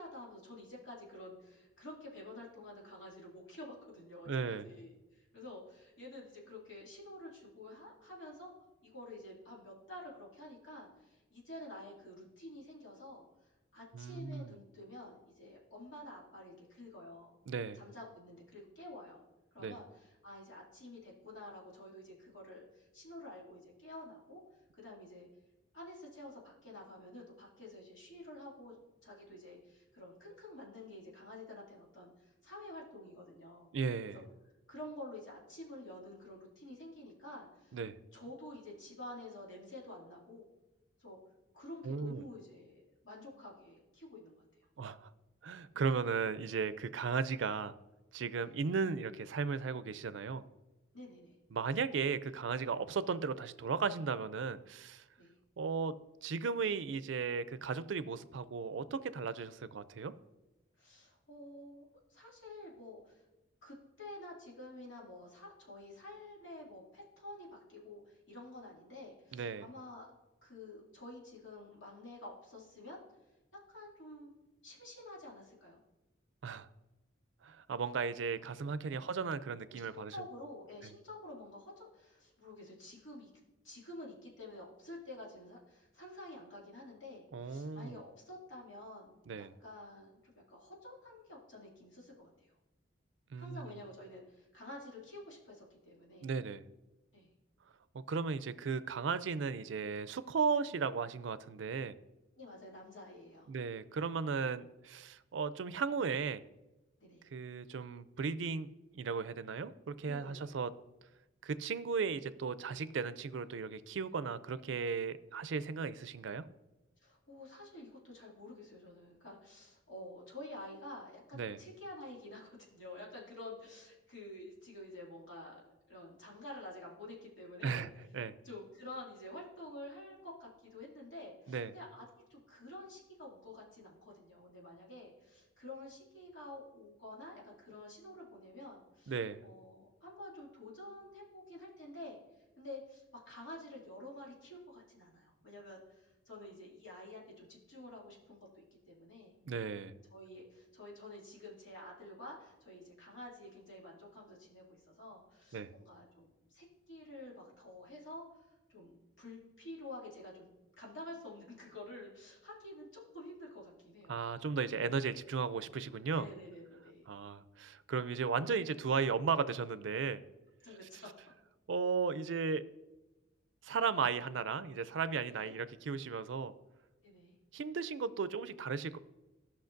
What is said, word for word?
하면서 저는 이제까지 그런 그렇게 배변 활동하는 강아지를 못 키워봤거든요, 네. 아직까지. 그래서 얘는 이제 그렇게 신호를 주고 하 하면서 이거를 이제 한 몇 달을 그렇게 하니까 이제는 아예 그 루틴이 생겨서 아침에 음. 눈뜨면 이제 엄마나 아빠를 이렇게 긁어요. 네. 잠자고 있는데 그리고 깨워요. 네. 그러면 '아 이제 아침이 됐구나.'라고 저희도 이제 그거를 신호를 알고 이제 깨어나고 그다음에 이제 하네스 채워서 밖에 나가면은 또 밖에서 이제 쉬를 하고 자기도 이제 그런 킁킁 맞는 게 이제 강아지들한테는 어떤 사회 활동이거든요. 그래서 예. 그런 걸로 이제 아침을 여는 그런 루틴이 생기니까 네. 저도 이제 집안에서 냄새도 안 나고 그래서 그런 게 오. 너무 이제 만족하게 키우고 있는 것 같아요. 그러면은 이제 그 강아지가 지금 있는 이렇게 삶을 살고 계시잖아요. 네네네. 만약에 그 강아지가 없었던 때로 다시 돌아가신다면은 네. 어 지금의 이제 그 가족들의 모습하고 어떻게 달라지셨을 것 같아요? 어 사실 뭐 그때나 지금이나 뭐 사 저희 삶의 뭐 패턴이 바뀌고 이런 건 아닌데 네. 아마 그 저희 지금 막내가 없었으면 약간 좀 심심하지 않았을까요? 아 뭔가 이제 가슴 한켠이 허전한 그런 느낌을 받으셨 심적으로 예 네. 심적으로 뭔가 허전 모르겠어요. 지금 이 지금은 있기 때문에 없을 때가 지금 상 상상이 안 가긴 하는데 만약에 어. 없었다면 네. 약간 좀 약간 허전한 게 없지 않아 있긴 있었을 것 같아요. 항상 음. 왜냐면 저희는 강아지를 키우고 싶어 했었기 때문에. 네네. 예. 어 그러면 이제 그 강아지는 이제 수컷이라고 하신 것 같은데 네 맞아요. 남자아이예요. 네 그러면은 어 좀 향후에 네네. 그 좀 브리딩이라고 해야 되나요? 그렇게 네네네. 하셔서 그 친구의 이제 또 자식 되는 친구를 또 이렇게 키우거나 그렇게 하실 생각은 있으신가요? 어 사실 이것도 잘 모르겠어요 저는. 그러니까 어 저희 아이가 약간 좀 네. 특이한 아이긴 하거든요. 약간 그런 그 지금 이제 뭔가 이런 장가를 아직 안 보냈기 때문에 예. 좀 그런 이제 활동을 할 것 같기도 했는데 근데 네. 아직 좀 그런 시기가 온 것 같진 않거든요. 근데 만약에 그런 시기가 오거나 약간 그런 신호를 보내면 네. 어 한번 좀 도전해 보긴 할 텐데 근데 막 강아지를 여러 마리 키울 것 같진 않아요. 왜냐면 저는 이제 이 아이한테 좀 집중을 하고 싶은 것도 있기 때문에 네. 저희 저희 저는 지금 제 아들과 저희 이제 강아지에 굉장히 만족하면서 지내고 있어서 네. 뭔가 좀 새끼를 막 더 해서 좀 불필요하게 제가 좀 감당할 수 없는 그거를 하기는 쪼끔 힘들 것 같긴 해요. 아 좀 더 이제 에너지에 집중하고 싶으시군요. 네네네네네. 아 그럼 이제 완전히 이제 두 아이의 엄마가 되셨는데 그쵸, 그쵸. 어 이제 사람 아이 하나 랑 이제 사람이 아닌 아이 이렇게 키우시면서 네네. 힘드신 것도 쪼금씩 다르실 거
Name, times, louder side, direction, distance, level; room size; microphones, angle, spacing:
voice 1, 0.0-8.5 8.8-17.3 17.7-19.2 19.5-24.4 24.8-25.3 25.7-28.7 29.0-33.7 34.1-34.3 34.7-37.8 38.1-40.5 41.0-41.2 41.5-44.4 48.4-48.5 50.9-51.4 55.2-55.3 60.8-63.2 63.6-70.1 70.4-73.0 73.7-74.3 74.6-75.8 78.9-79.1 79.7-83.3 83.6-92.5 93.4-96.3 97.1-97.3 102.4-103.5 107.0-107.3 110.0-110.6 117.0-125.6 125.9-127.9 128.4-132.0 132.3-139.2 139.4-142.2 142.6-149.3 150.1-158.4 158.7-160.5 160.8-164.2 166.1-167.1 170.6-171.1 175.3-175.5 177.0-177.4, left 1 dB, 85° left, 2.5 m, -50 dB
voice 2, 4.3-4.7 13.9-14.6 17.5-17.8 19.6-19.7 33.7-34.2 37.7-38.0 41.8-42.2 44.8-45.1 45.4-47.7 48.1-50.4 51.5-55.0 55.6-55.9 56.2-60.1 69.3-69.7 76.4-76.7 77.4-80.1 87.3-88.0 89.3-89.5 93.3-93.8 96.2-96.6 97.9-101.9 103.5-106.4 107.3-108.7 108.9-110.7 111.4-116.4 121.3-121.6 127.6-128.3 131.5-131.7 139.1-139.4 149.5-149.9 155.5-155.7 164.1-166.3 167.1-170.2 171.7-172.6 173.6-176.5 177.5-179.0, right 5 dB, 80° right, 0.4 m, -36 dB
14.0 x 5.7 x 2.6 m
head